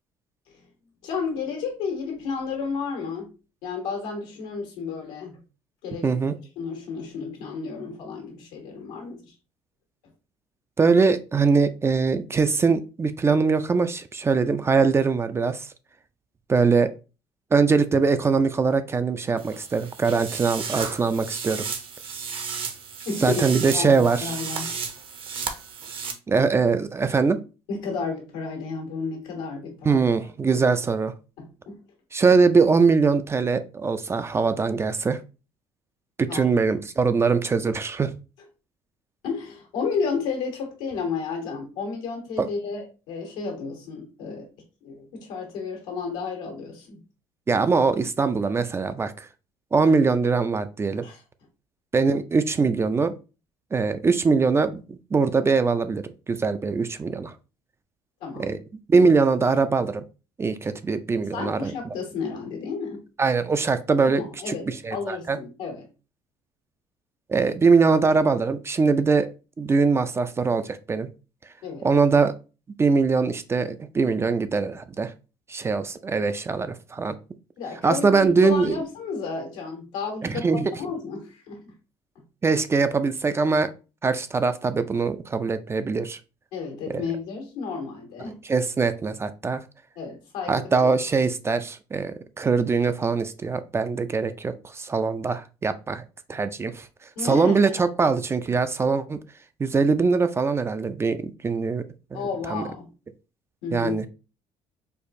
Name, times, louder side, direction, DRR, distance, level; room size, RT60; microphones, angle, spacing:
voice 1, 1.0-3.3 3.6-5.4 5.8-6.2 6.6-9.3 23.0-23.4 23.7-24.7 27.7-30.0 30.5-30.7 31.4-31.8 36.3-36.5 39.2-44.5 44.8-47.0 51.0-51.2 58.2-58.5 61.3-63.0 64.1-65.9 71.6-71.9 77.6-81.7 82.1-82.2 86.5-88.4 90.0-90.9 97.2-97.5 102.1-102.9 103.6-104.0, left 5 dB, 90° left, 2 dB, 1.4 m, -32 dB
voice 2, 6.0-6.4 10.8-15.7 16.5-16.9 17.5-21.7 23.2-24.3 26.3-27.4 29.8-31.1 32.1-35.2 36.2-38.2 42.4-42.5 47.5-49.3 49.7-51.0 51.9-53.1 53.7-57.3 58.4-58.6 58.9-60.0 60.4-61.7 63.2-65.4 67.3-69.3 69.6-71.1 71.8-72.3 72.8-75.1 75.5-77.2 77.8-78.8 80.2-80.7 82.4-83.7 84.0-86.2 86.9-87.0 88.4-89.6 90.5-96.0 96.3-96.9 97.2-99.2 99.6-101.8 102.1-102.6 103.7-104.1, right 4 dB, 20° right, 11 dB, 0.3 m, -22 dB
sound 1, 19.4-26.1, right 6 dB, 50° right, 0.7 m, -34 dB
4.5 x 2.4 x 2.6 m, 0.32 s
supercardioid pair, 90°, 12 cm